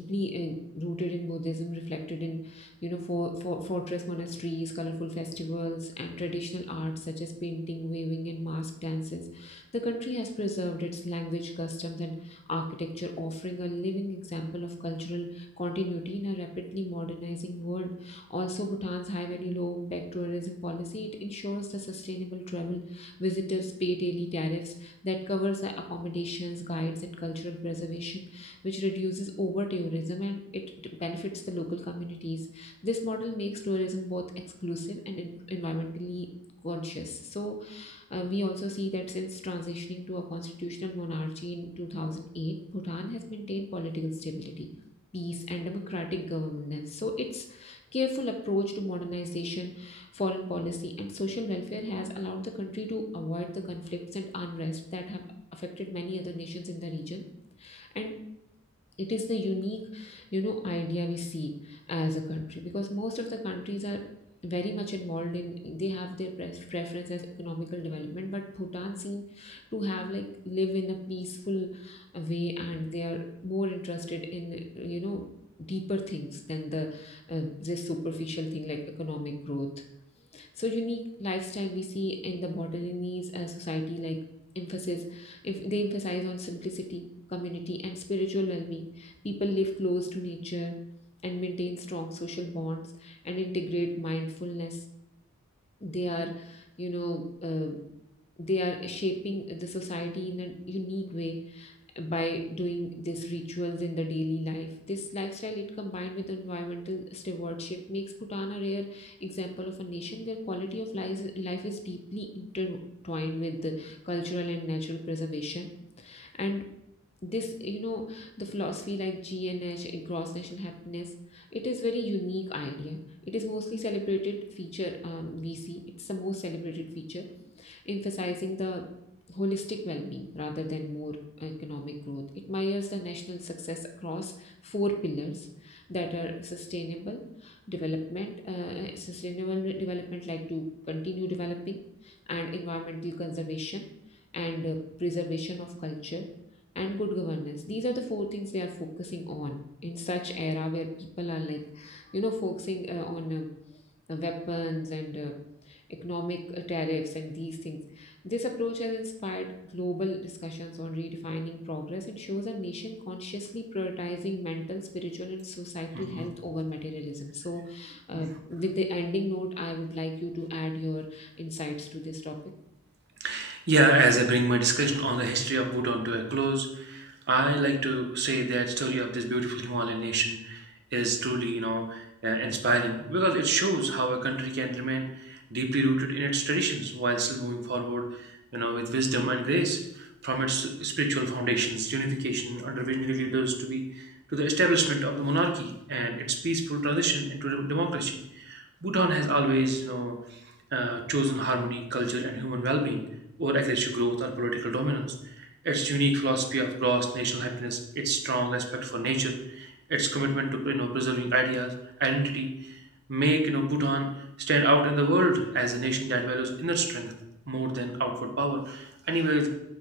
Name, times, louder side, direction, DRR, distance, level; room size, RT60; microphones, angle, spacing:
voice 1, 0.0-30.6 31.0-34.2 34.6-36.3 36.6-44.7 45.1-55.2 55.5-57.2 57.6-58.1 59.0-64.0 64.4-75.2 75.6-79.7 80.3-84.2 84.6-87.0 87.3-90.7 91.2-94.8 95.8-97.8 98.4-108.0 108.3-112.8 113.0-115.7 116.0-116.6 117.2-123.0 123.3-127.2 127.6-128.9 129.3-141.8 142.0-143.8 144.3-146.2 146.7-153.8 154.1-155.3 155.6-172.3, left 1 dB, 30° left, 5 dB, 0.6 m, -34 dB
voice 2, 165.9-166.3 168.1-168.2 173.2-180.6 180.9-200.4 200.7-203.0 203.4-211.7 212.0-212.8 213.1-217.1 217.5-219.5, right 2 dB, 50° right, 5 dB, 0.9 m, -27 dB
7.3 x 4.5 x 4.8 m, 0.82 s
head